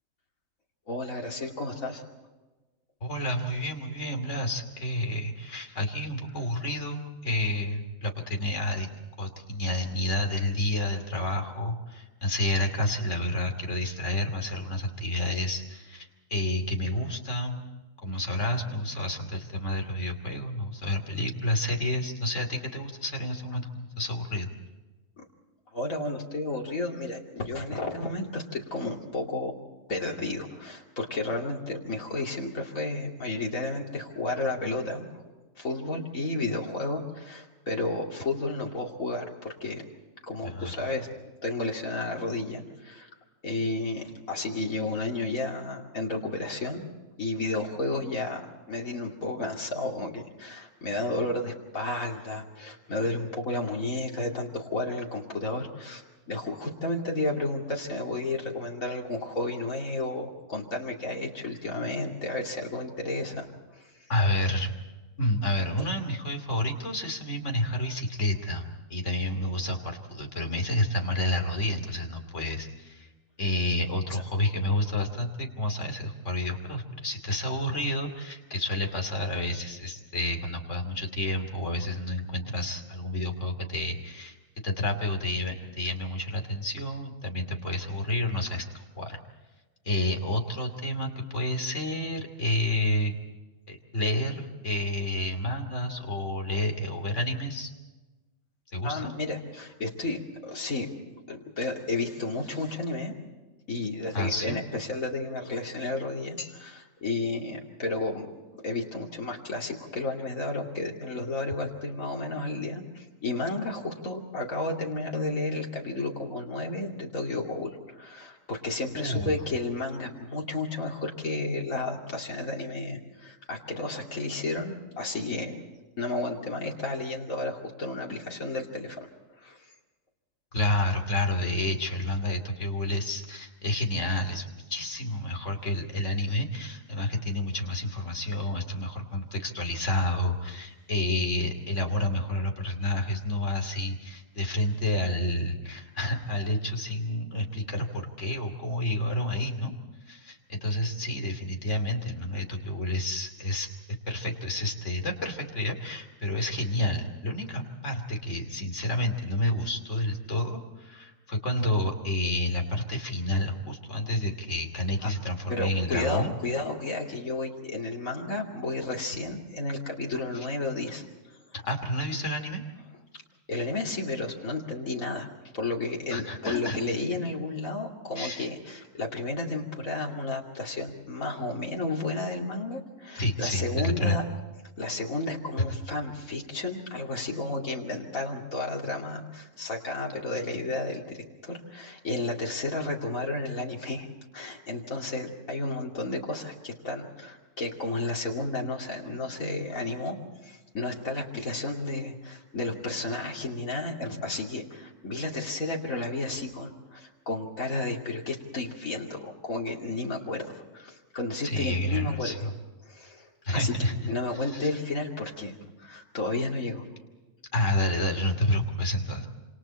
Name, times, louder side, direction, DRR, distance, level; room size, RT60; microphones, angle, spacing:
voice 1, 0.9-2.0 25.2-25.3 25.7-29.5 29.9-35.1 35.6-39.8 40.3-41.1 41.4-43.1 43.4-46.8 47.2-48.4 48.7-63.5 63.7-63.9 74.1-74.2 98.8-100.9 101.3-103.1 103.7-108.3 108.6-125.6 126.0-129.1 129.4-129.7 165.5-171.0 173.5-175.3 175.5-184.2 184.8-194.1 194.3-200.2 200.4-212.4 212.8-213.7 214.0-216.8, left 2 dB, 80° left, -1 dB, 3.0 m, -32 dB
voice 2, 3.0-8.9 9.2-17.7 18.0-24.5 40.4-40.7 64.1-64.7 65.2-73.1 73.4-84.4 84.6-89.2 89.8-93.2 93.7-97.7 98.7-99.1 104.1-104.6 118.9-119.3 130.5-149.7 150.1-153.7 154.1-166.3 170.3-170.5 171.5-172.6 176.1-176.8 178.1-178.5 183.1-184.2 211.4-212.5 213.5-214.0 214.3-214.7 217.5-219.3, left 1 dB, 60° left, 4 dB, 3.1 m, -29 dB
27.5 x 27.5 x 4.4 m, 1.2 s
omnidirectional pair, 1.4 m